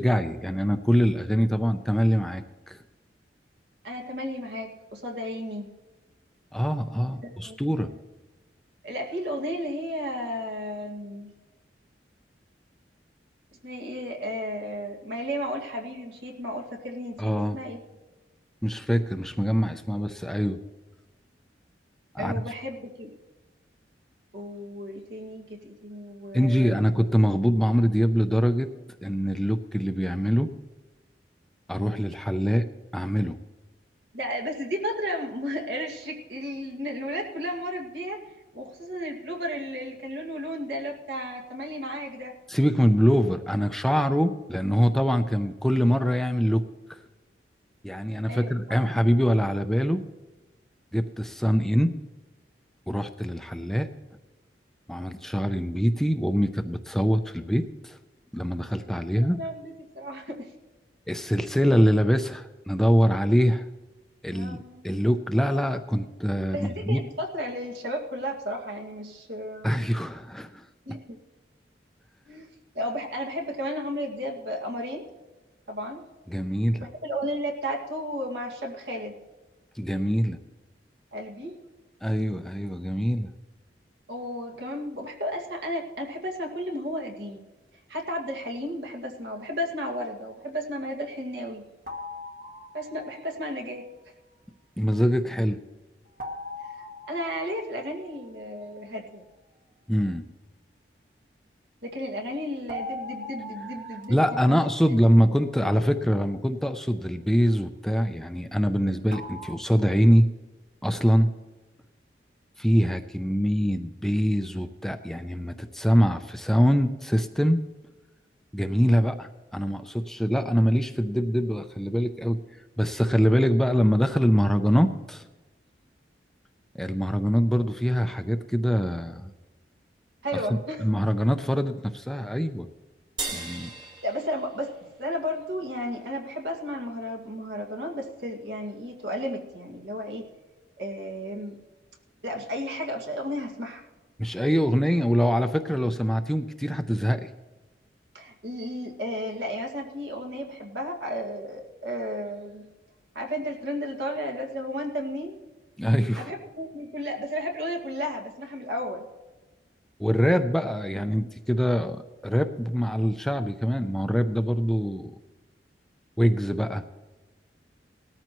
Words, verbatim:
رجعي يعني انا كل الاغاني طبعا تملي معاك. انا تملي معاك قصاد عيني. اه اه اسطوره. لا، في الاغنيه اللي هي اسمها ايه، آه... ما ليه معقول حبيبي مشيت، معقول فاكرني نسيت، اسمها اه ايه؟ مش فاكر، مش مجمع اسمها بس ايوه آه، عارف. وبحبك. وايه تاني، كانت ايه تاني و... انجي انا كنت مخبوط بعمرو دياب لدرجه ان اللوك اللي بيعمله اروح للحلاق اعمله. لا بس دي فترة م- الشك... ال- الولاد كلها مرت بيها، وخصوصا البلوفر اللي اللي كان لونه لون ده اللي هو بتاع تملي معاك ده. سيبك من البلوفر، انا شعره لان هو طبعا كان كل مره يعمل لوك. يعني انا فاكر ايوه. ايام حبيبي ولا على باله، جبت الصن ان ورحت للحلاق وعملت شعري نبيتي، وامي كانت بتصوت في البيت لما دخلت عليها. لا بيتي بصراحة. السلسله اللي لابسها ندور عليها، ال- اه اللوك، لا لا كنت آه، بس دي كانت مخبوط. فترة للشباب كلها بصراحة، يعني مش. ايوه. لا وبح... انا بحب كمان عمرو دياب قمرين طبعا. جميله. بحب الأغنية اللي هي بتاعته مع الشاب خالد، جميله. قلبي. ايوه ايوه جميله. وكمان بحب اسمع، انا انا بحب اسمع كل ما هو قديم. حتى عبد الحليم بحب اسمعه، وبحب اسمع وردة، وبحب اسمع ميادة الحناوي. بسمع بحب اسمع نجاة. مزاجك حلو. انا ليا في الاغاني الهاديه، امم. لكن الاغاني اللي دب دب دب دب دب دب لا انا دب اقصد دب. لما كنت على فكره، لما كنت اقصد البيز وبتاع، يعني انا بالنسبه لي انت قصاد عيني اصلا فيها كميه بيز وبتاع، يعني لما تتسمع في ساوند سيستم جميله بقى. انا ما اقصدش، لا انا ماليش في الدب دب، خلي بالك قوي. بس خلي بالك بقى لما دخل المهرجانات، المهرجانات برضو فيها حاجات كده. اصل حلوه. المهرجانات فرضت نفسها، ايوه يعني. لا بس انا بس انا برضو يعني انا بحب اسمع المهر- المهرجانات، بس يعني ايه تو ليميت، يعني اللي هو ايه. آم، لا مش اي حاجه، مش اي اغنيه هسمعها. مش اي اغنيه، ولو على فكره لو سمعتيهم كتير هتزهقي. ل- آه، لا يعني مثلا في اغنيه بحبها، آه، آه، عارفه انت الترند اللي طالع دلوقتي اللي هو انت منين. انا ايوه. بحب الأغنية كلها، بس انا بحب الاغنيه كلها بسمعها من الاول. والراب بقى يعني انت كده، راب مع الشعبي كمان، ما هو الراب ده برضو ويجز بقى.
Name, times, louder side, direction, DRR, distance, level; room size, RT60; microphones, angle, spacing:
voice 1, 0.0-2.8 6.5-7.9 17.2-17.6 18.6-20.6 22.1-22.3 26.3-28.7 29.0-30.5 31.7-32.7 32.9-33.4 42.5-47.0 47.8-50.0 50.9-52.0 52.9-53.9 54.9-58.0 58.3-59.4 61.1-63.6 64.2-64.6 64.8-67.0 69.6-70.6 76.3-76.9 79.8-80.4 82.0-83.3 94.8-95.6 99.9-100.2 104.1-110.3 110.8-111.3 112.6-117.6 118.5-122.4 122.8-125.2 126.7-129.3 130.5-132.7 133.3-133.7 144.2-147.3 155.8-156.3 160.0-165.1 166.2-166.8, equal, ahead, 7 dB, 0.5 m, -24 dB
voice 2, 3.8-5.7 7.2-8.0 8.8-11.4 13.6-17.8 22.2-23.2 24.3-26.9 34.1-38.2 38.5-42.3 48.3-48.8 58.8-58.9 59.2-60.5 64.3-64.8 66.5-69.9 70.9-71.0 72.3-72.5 72.7-75.1 75.7-76.0 76.7-79.2 81.1-81.6 84.1-87.5 87.9-91.7 92.7-93.9 96.8-99.2 101.8-104.6 130.2-130.9 134.0-140.3 140.8-141.6 142.2-143.8 148.1-152.7 153.1-155.4 156.2-159.0, equal, 75° right, 1 dB, 2.1 m, -33 dB
sound 1, 91.9-93.4 96.2-98.6 102.7-105.8 109.1-109.6, left 1 dB, 45° right, 1.3 m, -40 dB
sound 2, 133.2-135.8, right 3 dB, 25° right, 1.5 m, -38 dB
19.0 x 13.5 x 3.1 m, 1.2 s
head